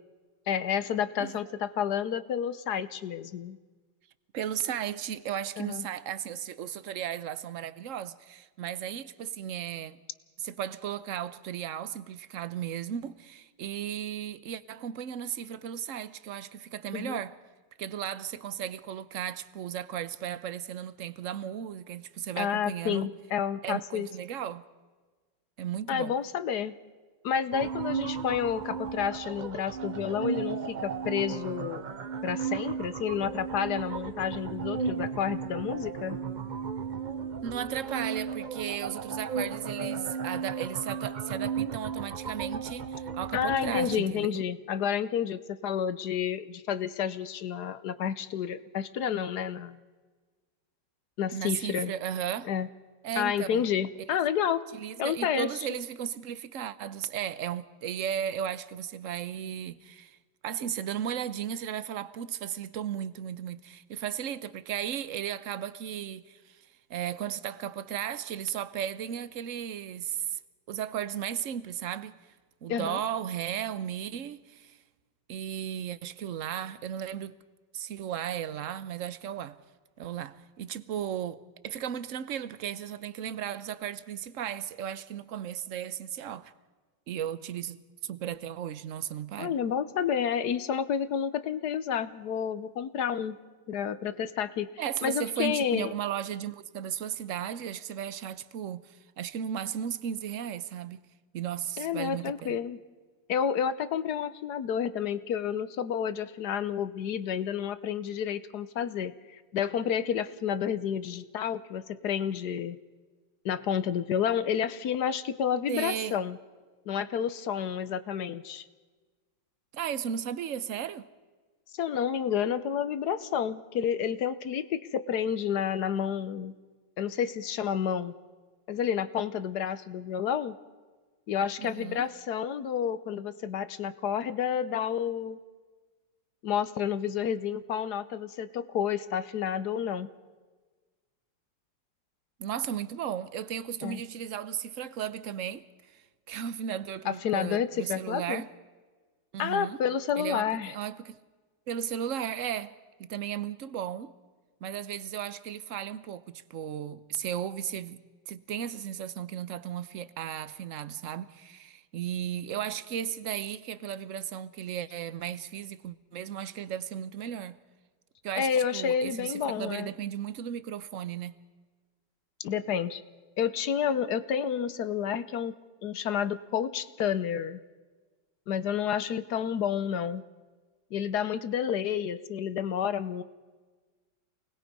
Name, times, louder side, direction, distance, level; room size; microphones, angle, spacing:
voice 1, 0.5-3.6 5.6-5.9 16.9-17.2 22.4-24.1 25.9-26.7 27.2-31.8 32.2-36.2 43.3-49.8 51.2-51.9 52.4-52.7 53.2-54.6 55.0-55.8 72.7-73.0 89.4-93.4 93.7-95.9 101.8-102.8 103.3-112.8 113.4-116.4 116.9-118.6 121.7-126.5 127.0-128.1 128.7-130.6 131.3-135.4 136.4-140.1 143.8-144.0 147.0-148.5 149.4-150.7 168.4-169.9 172.4-173.0 173.4-175.5 175.8-177.6 178.5-180.2 180.9-183.2, left 8 dB, 65° left, 1.3 m, -30 dB
voice 2, 4.3-10.0 10.4-17.4 17.8-23.1 23.6-24.6 25.6-26.1 37.4-44.4 51.3-52.5 53.0-53.7 54.7-60.2 60.4-66.6 66.9-70.4 70.7-72.2 72.6-74.8 75.3-77.4 77.7-79.6 80.0-86.5 87.1-87.8 88.0-89.6 94.8-101.0 101.3-102.6 115.7-116.2 119.7-121.1 131.7-132.1 142.4-145.6 145.9-148.5 149.3-149.8 150.2-151.2 151.7-152.7 153.0-154.1 154.6-158.0 158.3-167.6 168.2-171.4, right 9 dB, 55° right, 1.0 m, -35 dB
sound 1, 27.5-44.0, right 6 dB, 75° right, 0.4 m, -35 dB
28.5 x 20.0 x 5.4 m
omnidirectional pair, 2.0 m